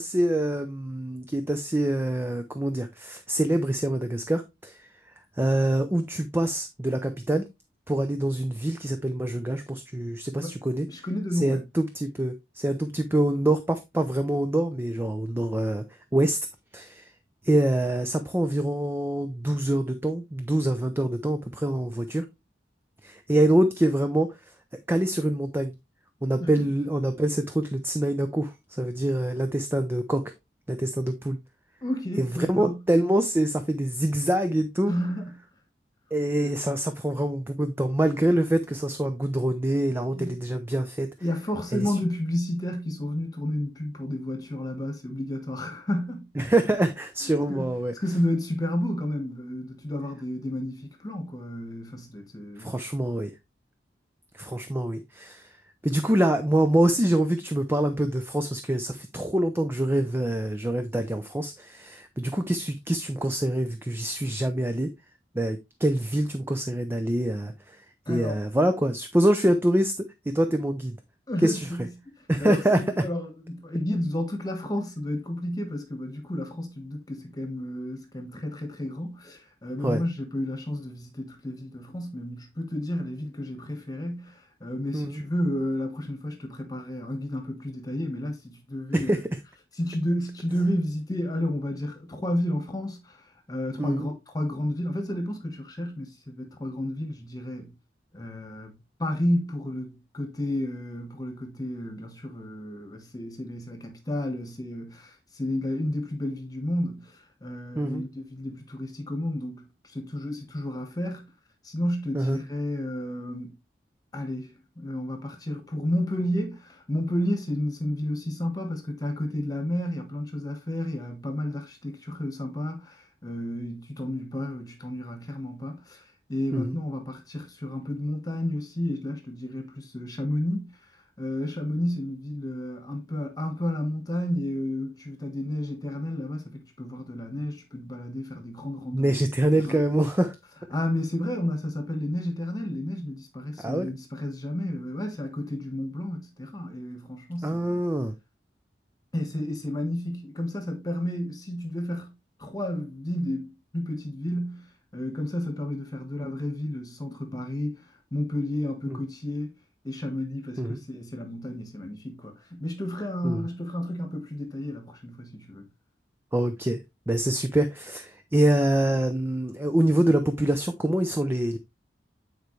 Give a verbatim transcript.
assez, euh, qui est assez, euh, comment dire, célèbre ici à Madagascar, euh, où tu passes de la capitale pour aller dans une ville qui s'appelle Majunga. Je pense que tu, je sais pas Ouais, si tu connais. je connais de nom, C'est un ouais. tout petit peu, c'est un tout petit peu au nord, pas, pas vraiment au nord, mais genre au nord-ouest. Et euh, ça prend environ douze heures de temps, douze à vingt heures de temps à peu près en voiture. Et il y a une route qui est vraiment calée sur une montagne. On Ok. appelle, on appelle cette route le Tsinainako. Ça veut dire euh, l'intestin de coq, l'intestin de poule. Ok, Et vraiment, d'accord. tellement c'est, ça fait des zigzags et tout. Et ça, ça prend vraiment beaucoup de temps. Malgré le fait que ça soit goudronné, la route elle est déjà bien faite. Il y a Elle est forcément des su- publicitaires qui sont venus tourner une pub pour des voitures là-bas, c'est obligatoire. Parce que, Sûrement, ouais. parce que ça doit être super beau quand même. euh, Tu dois avoir des, des magnifiques plans, quoi. euh, Enfin, ça doit être. euh, Franchement, oui. Franchement, oui. Mais du coup, là, moi, moi aussi, j'ai envie que tu me parles un peu de France parce que ça fait trop longtemps que je rêve, euh, je rêve d'aller en France. Mais du coup, qu'est-ce que, qu'est-ce que tu me conseillerais vu que j'y suis jamais allé? Ben, quelle ville tu me conseillerais d'aller euh, et Alors, euh, voilà quoi. Supposons que je suis un touriste et toi, t'es mon guide. Qu'est-ce que tu ferais? alors, c'est, alors, guide dans toute la France, ça doit être compliqué parce que bah, du coup, la France, tu te doutes que c'est quand même, euh, c'est quand même très très très grand. Euh, même moi, Ouais. j'ai pas eu la chance de visiter toutes les villes de France, mais je peux te dire les villes que j'ai préférées. Euh, mais si tu Mhm. veux, euh, la prochaine fois, je te préparerai un guide un peu plus détaillé. Mais là, si tu devais, euh, si tu de- si tu devais visiter, alors on va dire trois villes en France, euh, trois, Mhm. grands- trois grandes villes. En fait, ça dépend ce que tu recherches, mais si ça devait être trois grandes villes, je dirais euh, Paris pour le côté, euh, pour le côté euh, bien sûr, euh, bah, c'est c'est les- c'est la capitale, c'est euh, c'est la- une des plus belles villes du monde, euh, une Mhm. des villes les plus touristiques au monde, donc c'est toujours, c'est toujours à faire. Sinon, je te dirais, Mhm. euh, allez, euh, on va partir pour Montpellier. Montpellier, c'est une, c'est une ville aussi sympa parce que tu es à côté de la mer, il y a plein de choses à faire, il y a pas mal d'architecture euh, sympa, euh, tu t'ennuies pas, euh, tu t'ennuieras clairement pas. Et maintenant, Mhm. on va partir sur un peu de montagne aussi, et là, je te dirais plus euh, Chamonix. Euh, Chamonix, c'est une ville euh, un peu, à- un peu à la montagne, et euh, tu as des neiges éternelles là-bas, ça fait que tu peux voir de la neige, tu peux te balader, faire des grandes Neige randonnées, éternelle, et cetera. carrément. Ah, mais c'est vrai, on a, ça s'appelle les neiges éternelles. Les neiges ne disparaissent, Ah ne ouais? disparaissent jamais. Euh, Ouais, c'est à côté du Mont Blanc, et cetera. Et franchement, c'est Ah. et c'est et c'est magnifique. Comme ça, ça te permet, si tu devais faire trois villes des plus petites villes, euh, comme ça, ça te permet de faire de la vraie ville, centre Paris, Montpellier, un peu Mhm. côtier, et Chamonix, parce que Mhm. c'est c'est la montagne et c'est magnifique, quoi. Mais je te ferai un, Mhm. je te ferai un truc un peu plus détaillé la prochaine fois, si tu veux. Ok, ben c'est super. Et euh, au niveau de la population, comment ils sont les...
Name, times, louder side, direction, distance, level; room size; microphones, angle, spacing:
voice 1, 0.0-4.9 5.4-7.4 7.9-10.9 11.3-15.8 16.1-16.5 16.7-17.1 17.4-22.2 23.0-24.3 24.9-25.7 26.2-30.2 30.7-31.4 32.2-34.9 36.1-41.1 41.7-41.9 46.4-47.9 52.6-53.3 54.3-55.5 55.8-64.9 65.3-67.8 68.1-71.0 71.4-71.7 72.3-73.1 79.8-80.0 84.9-85.2 88.9-89.2 93.8-94.1 107.8-108.0 112.1-112.4 126.5-126.8 138.9-140.3 143.6-143.9 147.4-148.1 158.9-159.0 160.6-160.8 163.2-163.4 166.3-166.8 167.1-171.6, right 1 dB, 15° right, 0.6 m, -25 dB
voice 2, 10.9-11.6 26.4-26.7 31.8-32.8 34.9-35.3 36.4-36.5 38.1-38.2 40.1-40.4 41.2-46.3 47.2-52.7 68.1-68.4 71.3-72.1 72.4-89.2 89.8-97.7 98.1-98.7 99.0-111.3 111.6-113.5 114.1-130.7 131.2-139.1 139.6-139.8 140.7-147.8 149.1-152.1 152.4-154.7 154.9-159.5 159.8-165.7, left 1 dB, 20° left, 1.4 m, -31 dB
9.2 x 4.6 x 3.2 m
head